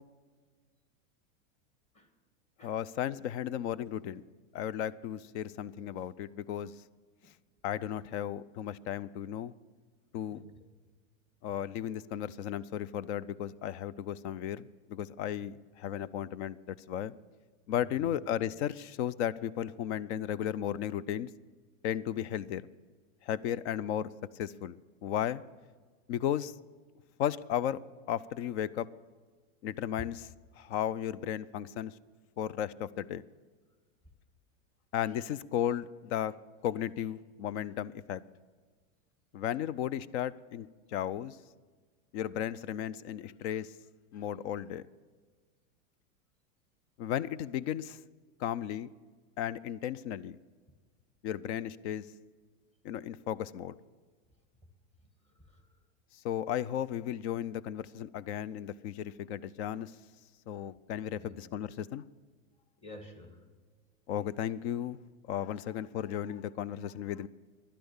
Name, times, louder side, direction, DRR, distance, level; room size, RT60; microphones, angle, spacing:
voice 1, 2.6-4.2 4.5-6.8 7.6-9.5 10.1-10.4 11.4-17.1 17.7-21.3 21.8-22.6 23.2-25.4 26.1-26.5 27.2-27.8 28.1-28.9 29.6-30.2 30.6-31.9 32.4-33.2 34.9-36.3 36.6-38.2 39.3-41.4 42.1-43.7 44.1-44.8 47.0-48.0 48.4-48.9 49.4-50.4 51.2-52.1 52.8-53.8 56.2-59.9 60.5-62.0 64.1-65.0 65.3-67.3, left 10 dB, 55° left, 20 dB, 0.5 m, -35 dB
voice 2, 10.3-10.7 17.8-18.2 30.0-30.1 55.2-55.8 61.1-61.4 62.8-63.5, equal, 15° left, 6 dB, 1.6 m, -51 dB
11.5 x 10.0 x 7.1 m, 1.5 s
supercardioid pair, 145°, 41 cm